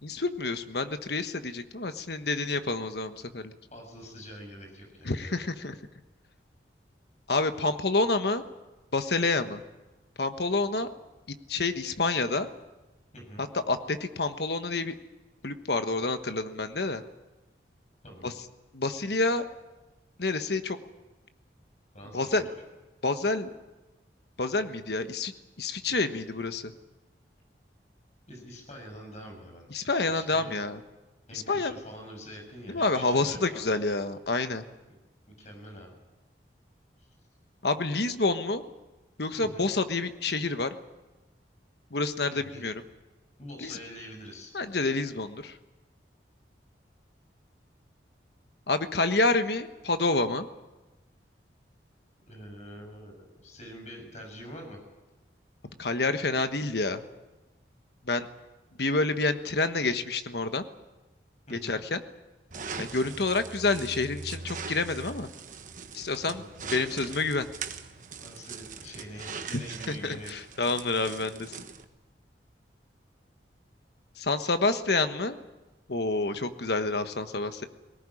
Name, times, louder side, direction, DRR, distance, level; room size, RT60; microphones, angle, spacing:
voice 1, 0.0-3.5 5.0-5.7 7.3-8.4 8.9-9.6 10.2-10.9 11.3-12.5 13.5-15.0 15.4-17.0 18.2-18.3 18.7-19.5 20.2-20.8 22.1-22.5 23.0-23.5 24.4-25.3 25.6-26.7 29.7-30.8 31.3-31.7 32.7-34.6 37.6-38.6 39.2-40.7 41.9-42.7 43.6-43.8 44.5-45.6 48.7-50.5 55.8-57.0 58.0-58.3 58.8-60.6 61.5-62.0 62.8-65.3 65.9-66.4 66.7-67.4 69.9-71.6 74.2-75.4 75.9-77.6, left 3 dB, 65° left, 9 dB, 1.3 m, -28 dB
voice 2, 3.7-5.4 10.4-10.6 13.1-13.5 18.0-18.4 21.9-22.6 28.3-29.7 30.1-30.6 31.3-33.8 35.3-35.9 37.0-37.1 39.4-39.7 42.3-42.7 43.4-44.5 52.2-54.8 61.5-61.8 66.2-66.7 68.2-70.5, equal, 40° left, 2 dB, 7.0 m, -45 dB
sound 1, 62.5-71.8, right 5 dB, 45° right, 1.3 m, -41 dB
19.5 x 18.5 x 10.0 m, 1.1 s
head